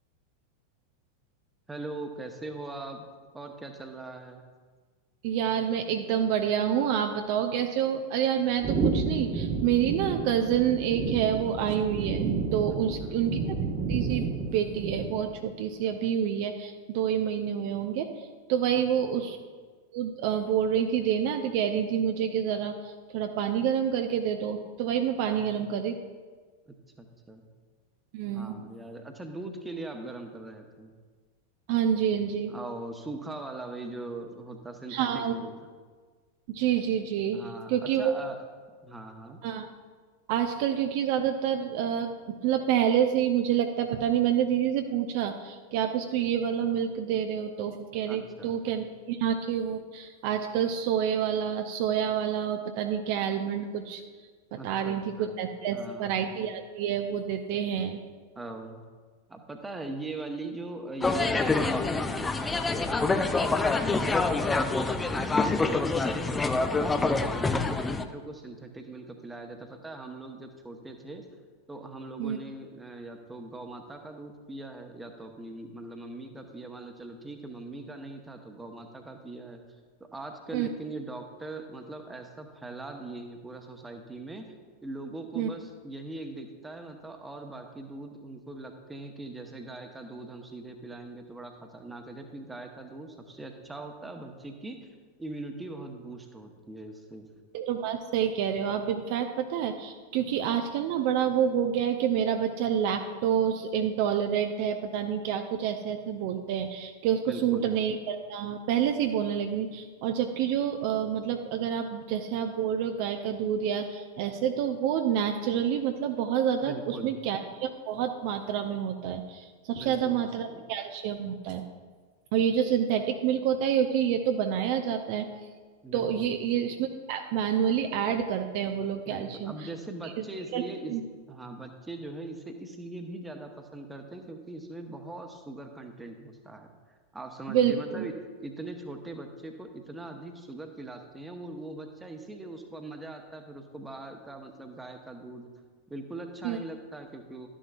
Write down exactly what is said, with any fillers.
Hello, कैसे हो आप और क्या चल रहा है? यार मैं एकदम बढ़िया हूँ। आप बताओ कैसे हो। अरे यार मैं तो कुछ नहीं। मेरी ना कजन एक है, वो आई हुई है। तो उस अच्छा। उनकी ना छोटी सी बेटी है, बहुत छोटी सी अभी हुई है। दो ही महीने हुए होंगे। तो वही वो उस वो, अ, बोल रही थी देना, तो कह रही थी मुझे कि जरा थोड़ा पानी गर्म करके दे दो, तो वही मैं पानी गर्म कर रही। अच्छा अच्छा। हम्म। हाँ यार, अच्छा दूध के लिए आप गर्म कर रहे थे? हाँ जी, हाँ जी। और सूखा वाला वही जो होता सिंथेटिक हाँ। मिल्क। जी जी जी। हाँ क्योंकि अच्छा वो, अ, हाँ हाँ। हाँ, आजकल क्योंकि ज्यादातर अ, मतलब पहले से ही मुझे लगता है, पता नहीं, मैंने दीदी से पूछा कि आप इसको ये वाला मिल्क दे रहे हो, तो वो कह रहे अच्छा तो वो कहते कि हाँ, कि वो आजकल सोए वाला, सोया वाला, और पता नहीं क्या आलमंड कुछ बता अच्छा। रही थी, अच्छा। कुछ ऐसी ऐसी हाँ वैरायटी आती है वो देते हैं। हाँ। अब पता है ये वाली जो ये जो अ, बच्चों को सिंथेटिक मिल्क पिलाया जाता है। पता है हम लोग जब छोटे थे तो हम लोगों हम्म। ने अ, या तो गौ माता का दूध पिया है या तो अपनी मतलब मम्मी का पिया। मान लो चलो ठीक है, मम्मी का नहीं था तो गौ माता का पिया है। तो आजकल हम्म। लेकिन ये डॉक्टर मतलब ऐसा फैला दिए हैं पूरा सोसाइटी में कि लोगों को हम्म। बस यही एक दिखता है मतलब, और बाकी दूध उनको लगते हैं कि जैसे गाय का दूध हम सीधे पिलाएंगे तो बड़ा खतरनाक है, जबकि गाय का दूध सबसे अच्छा होता है। बच्चे की इम्यूनिटी बहुत बूस्ट होती है इससे। ये तो बात सही कह रहे हो आप। इनफैक्ट पता है, क्योंकि आजकल ना बड़ा वो हो गया है कि मेरा बच्चा लैक्टोज इंटॉलरेंट है, पता नहीं क्या कुछ ऐसे ऐसे बोलते हैं कि उसको सूट बिल्कुल। नहीं करता, पहले से ही बोलने लगी। और जबकि जो अ, मतलब अगर आप जैसे आप बोल रहे हो गाय का दूध या ऐसे, तो वो नेचुरली मतलब बहुत ज्यादा बिल्कुल। उसमें कैल्शियम बहुत मात्रा में होता है। सबसे ज्यादा बिल्कुल मात्रा में कैल्शियम होता है। और ये जो सिंथेटिक मिल्क होता है, क्योंकि ये तो बनाया जाता है, तो ये बिल्कुल। ये इसमें मैनुअली ऐड करते हैं वो लोग बिल्कुल कैल्शियम। अब जैसे बच्चे इसलिए इस हाँ बच्चे जो है इसे इसलिए भी ज्यादा पसंद करते हैं क्योंकि इसमें बहुत शुगर कंटेंट होता है। आप समझिए मतलब बिल्कुल। इत, इतने छोटे बच्चे को इतना अधिक शुगर पिलाते हैं वो वो बच्चा, इसीलिए उसको अब मजा आता है। फिर उसको बाहर का मतलब गाय का दूध बिल्कुल अच्छा हम्म। नहीं लगता है क्योंकि वो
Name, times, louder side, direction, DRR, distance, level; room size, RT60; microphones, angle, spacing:
voice 1, 1.7-3.1 3.3-4.4 13.0-13.1 18.7-19.2 25.2-25.7 26.7-27.4 28.3-30.9 32.5-35.5 37.3-38.4 38.8-39.4 48.1-48.7 54.6-55.3 55.7-56.4 58.3-58.8 59.3-71.2 71.7-79.6 80.0-94.9 95.2-97.3 107.3-107.7 116.6-117.2 119.7-120.2 120.5-120.6 125.8-126.3 129.1-130.9 131.3-136.7 137.1-138.1 138.4-145.5 145.9-147.5, right 2 dB, 10° right, 5 dB, 1.1 m, -41 dB
voice 2, 5.2-13.6 13.9-19.4 19.9-26.0 28.1-28.6 31.7-32.5 34.9-35.3 36.5-37.4 37.7-38.2 39.4-39.7 40.3-54.0 54.5-58.0 72.2-72.4 80.5-80.7 85.3-85.5 97.5-121.6 122.3-125.3 125.9-129.5 130.2-130.3 130.5-130.6 130.9-131.0 137.5-138.1 146.4-146.6, right 9 dB, 45° right, 6 dB, 0.6 m, -28 dB
sound 1, 8.6-15.4, right 5 dB, 30° right, 0.9 m, -30 dB
sound 2, 61.0-68.0, left 3 dB, 10° left, 0.5 m, -26 dB
12.0 x 9.9 x 2.5 m, 1.5 s
figure-of-eight pair, 90°, 0 cm